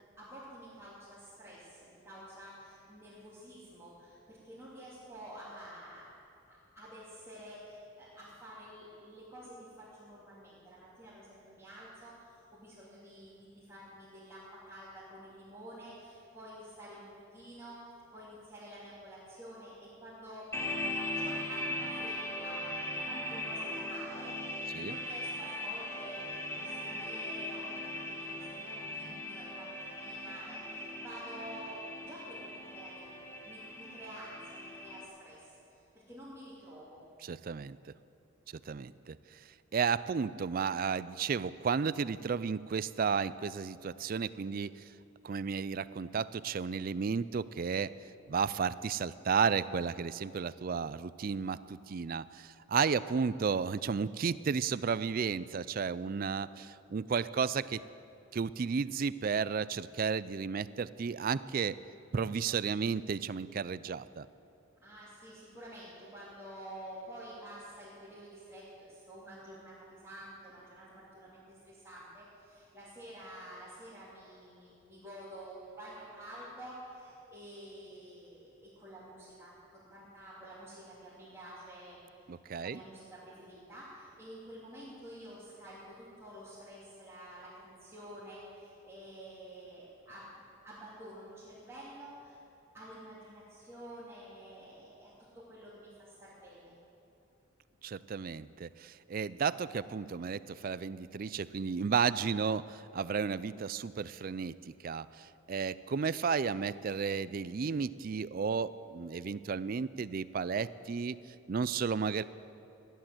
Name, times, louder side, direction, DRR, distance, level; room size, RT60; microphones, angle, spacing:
voice 1, 0.2-6.1 6.5-17.8 18.1-20.5 21.1-22.6 23.0-35.8 36.1-37.0 64.8-82.0 82.6-92.4 92.7-96.7, right 1 dB, 15° right, -11 dB, 3.1 m, -50 dB
sound 1, 20.5-35.0, left 1 dB, 10° left, 1.1 m, -39 dB
voice 2, 37.2-37.8 38.7-39.4 39.7-44.8 45.2-47.9 48.3-57.8 58.3-61.7 62.1-64.3 82.3-82.8 97.8-104.6 104.8-111.2 111.5-112.2, right 6 dB, 45° right, 17 dB, 0.4 m, -33 dB
16.0 x 11.0 x 7.7 m, 2.8 s
head